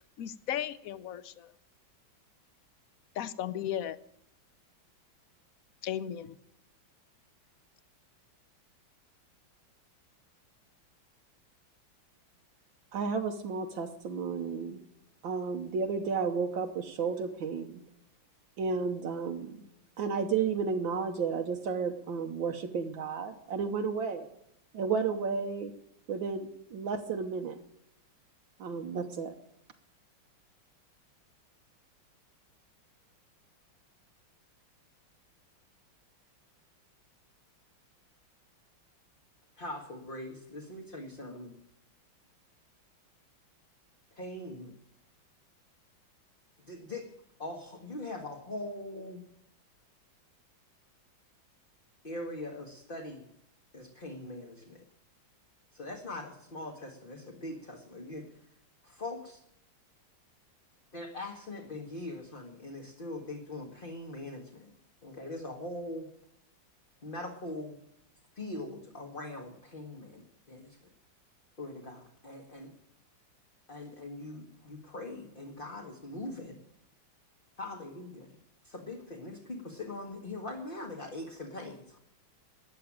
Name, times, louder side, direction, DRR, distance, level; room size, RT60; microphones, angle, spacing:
voice 1, 0.2-1.5 3.1-4.0 5.8-6.4, left 10 dB, 65° left, 17 dB, 0.8 m, -35 dB
voice 2, 12.9-14.8 15.2-17.8 18.6-19.6 20.0-24.3 24.7-25.7 26.1-27.6 28.6-29.3, right 5 dB, 75° right, 4 dB, 1.8 m, -32 dB
voice 3, 39.6-41.5 44.1-44.7 46.6-47.1 47.4-49.2 52.0-53.3 53.7-54.8 55.7-58.3 58.8-59.4 60.9-64.7 65.0-66.1 67.0-67.8 68.4-70.8 71.6-72.7 73.7-76.6 77.6-78.3 78.6-82.0, left 2 dB, 25° left, 0 dB, 1.8 m, -41 dB
13.5 x 9.4 x 8.7 m, 0.77 s
omnidirectional pair, 2.2 m